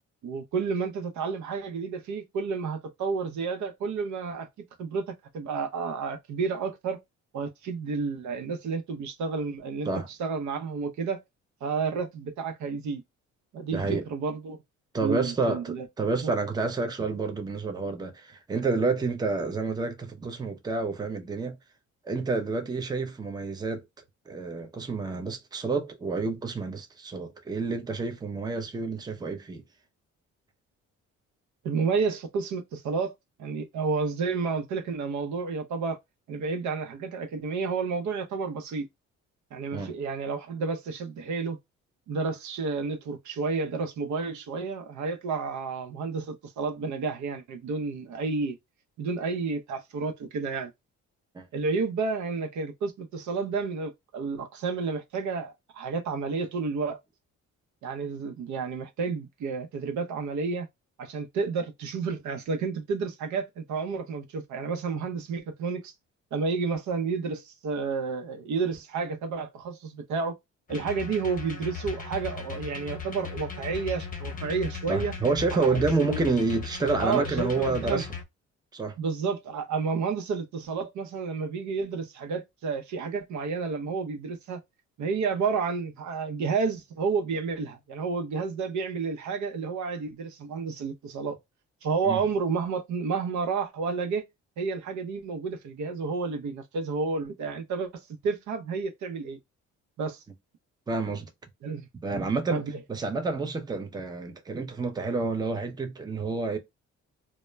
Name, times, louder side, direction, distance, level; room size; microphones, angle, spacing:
voice 1, 0.2-4.5 4.8-5.0 5.3-7.0 7.3-9.9 10.2-11.2 11.6-13.0 13.5-14.6 15.0-15.8 16.2-16.3 31.6-33.1 33.4-36.0 36.3-38.9 39.5-41.6 42.1-48.6 49.0-50.7 51.5-57.0 57.8-60.7 61.0-65.9 66.3-70.4 70.7-75.1 75.5-76.3 77.0-78.0 79.0-84.6 85.0-91.4 91.8-94.3 94.6-99.4 100.0-100.2 101.6-101.9 102.5-102.8, right 4 dB, 70° right, 0.7 m, -31 dB
voice 2, 13.7-14.0 14.9-21.6 22.0-23.8 24.3-29.6 39.7-39.9 51.3-51.5 74.9-78.1 78.7-79.0 92.0-92.2 100.9-101.3 102.0-102.6 102.9-106.6, right 3 dB, 15° right, 0.5 m, -29 dB
sound 1, 70.7-78.2, left 6 dB, 30° left, 0.7 m, -37 dB
2.2 x 2.1 x 3.1 m
cardioid pair, 90°, 30 cm